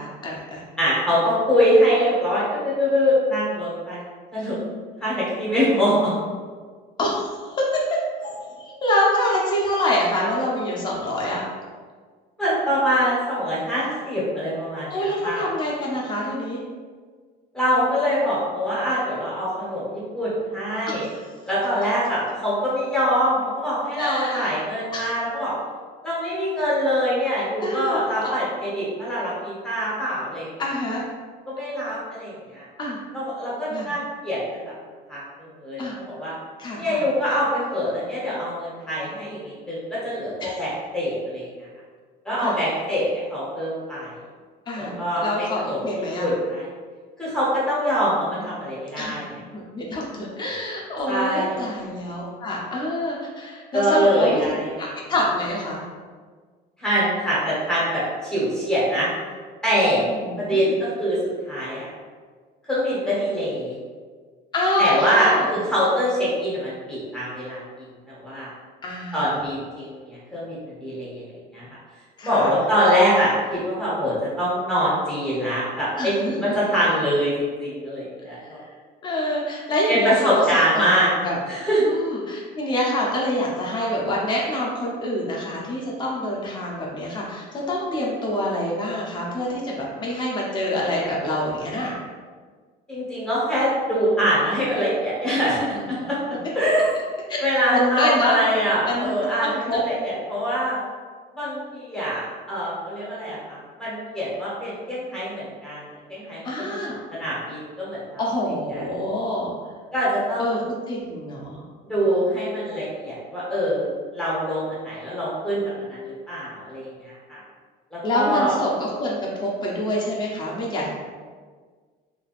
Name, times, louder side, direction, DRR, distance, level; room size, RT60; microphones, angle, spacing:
voice 1, 0.0-0.7 7.0-11.4 14.9-16.6 20.9-21.0 24.0-24.5 24.9-25.1 27.6-28.4 30.6-31.0 32.8-33.0 33.7-33.9 35.8-36.0 36.6-37.0 40.4-40.6 42.4-42.6 44.7-46.3 49.0-55.9 60.1-60.7 64.5-65.5 68.8-69.3 72.2-72.5 76.0-76.6 78.5-78.6 79.0-80.3 80.7-81.4 81.8-91.9 95.5-95.6 97.3-97.4 97.7-98.4 98.9-99.1 99.4-99.8 106.4-106.9 108.2-109.5 110.4-111.6 118.0-120.9, left 1 dB, 25° left, -3 dB, 0.7 m, -26 dB
voice 2, 0.8-4.0 4.3-4.6 5.0-6.1 12.4-15.5 17.5-21.1 21.5-25.5 26.0-30.5 31.5-32.6 33.1-34.7 35.1-36.3 36.7-41.4 42.2-44.1 44.8-45.8 46.2-46.6 47.2-49.3 51.1-51.6 53.7-54.7 56.8-59.1 59.6-60.1 60.4-61.2 61.5-61.9 62.7-63.8 64.8-67.6 68.1-68.5 69.1-71.6 72.2-76.1 76.4-78.6 79.9-81.1 81.5-81.8 92.9-95.8 96.1-96.2 96.5-96.9 97.4-100.8 101.4-105.8 106.1-106.8 107.1-108.2 108.7-108.8 109.9-110.6 111.9-115.6 115.9-117.4 117.9-118.6, equal, 5° left, -8 dB, 1.1 m, -24 dB
3.5 x 3.3 x 2.4 m, 1.5 s
cardioid pair, 170°, 19 cm